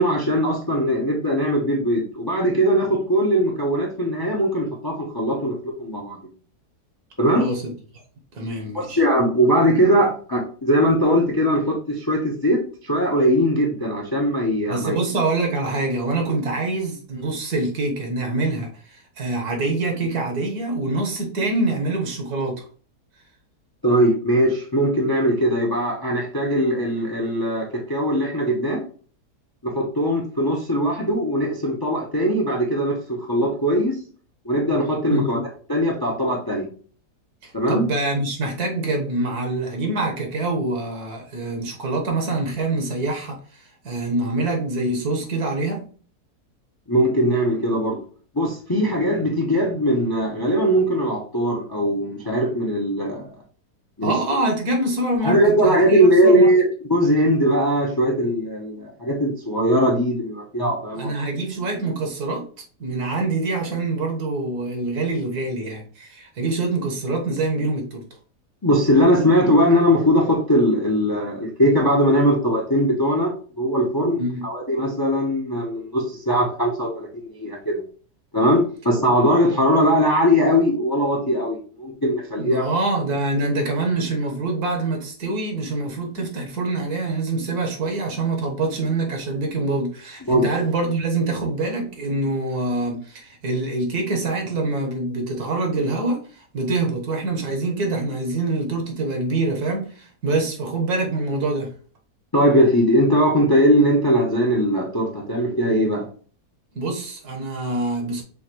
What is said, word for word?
عشان اصلا نبدا نعمل بيه البيض، وبعد كده ناخد كل المكونات في النهايه ممكن نحطها في الخلاط ونخلطهم مع بعض. تمام. خلاص تمام ماشي. وبعد كده زي ما انت قلت كده نحط شويه الزيت، شويه قليلين جدا عشان ما ي... بس ما ي... بص اقول لك على حاجه، وانا كنت عايز نص الكيكه نعملها آه، عاديه، كيكه عاديه، والنص التاني نعمله بالشوكولاته. طيب ماشي، ممكن نعمل كده. يبقى هنحتاج ال... ال... الكاكاو اللي احنا جبناه نحطهم في نص لوحده، ونقسم طبق تاني، بعد كده نغسل الخلاط كويس ونبدأ نحط مم. المكونات التانية بتاع الطبقة التانية. طب تمام. آه، مش محتاج مع ال- اجيب مع الكاكاو آه، آه، شوكولاته مثلا خام نسيحها، آه، نعملها زي صوص كده عليها. ممكن نعمل كده برضه. بص، في حاجات بتيجاب من غالبا ممكن العطار او مش عارف من ال... من اه اه السوق. هتجيب من السوبر عارف انت ماركت، الحاجات هتلاقيها في اللي هي السوبر ماركت. ايه، جوز هند بقى، شوية ال- الحاجات الصغيرة دي اللي بيبقى فيها أطعمة. انا هجيب شويه مكسرات من عندي دي عشان برضو الغالي الغالي يعني، هجيب شويه مكسرات نزين بيهم التورته. بص، اللي انا سمعته بقى ان انا المفروض احط ال ال الكيكه بعد ما نعمل الطبقتين بتوعنا جوه الفرن مم. حوالي مثلا من نص ساعه ل خمسة وثلاثين دقيقه كده. تمام، بس على درجه حراره بقى لا عاليه قوي ولا واطيه قوي، ممكن ده نخليها. اه ده ده انت كمان مش المفروض بعد ما تستوي مش المفروض تفتح الفرن عليها، يعني لازم تسيبها شويه عشان ما تهبطش منك عشان البيكنج باودر. انت عارف مظبوط. برضو لازم تاخد بالك انه آه، ال- الكيكه ساعات لما بت- بتتعرض للهواء بتهبط، واحنا مش عايزين كده، احنا عايزين التورته تبقى كبيره، فاهم؟ بس فخد بالك من الموضوع ده. طيب يا سيدي، انت بقى كنت قايل ان انت اللي هتزين التورته، هتعمل فيها ايه بقى؟ بص انا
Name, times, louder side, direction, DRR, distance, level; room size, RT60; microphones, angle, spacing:
voice 1, 0.0-6.2 7.2-7.5 8.7-15.0 23.8-28.8 29.6-33.9 34.4-35.4 35.7-36.7 37.5-37.9 46.9-48.0 48.3-53.4 54.0-54.1 55.2-61.1 68.6-77.8 78.3-82.7 90.3-90.5 102.3-106.1, equal, 25° left, 0 dB, 0.5 m, -20 dB
voice 2, 7.3-7.7 8.4-9.0 14.7-22.6 35.1-35.4 37.4-45.8 54.0-56.5 61.0-62.5 62.8-68.1 74.2-74.4 82.4-101.7 106.7-108.2, right 2 dB, 70° right, 2 dB, 1.7 m, -25 dB
6.3 x 2.6 x 3.0 m, 0.42 s
omnidirectional pair, 1.7 m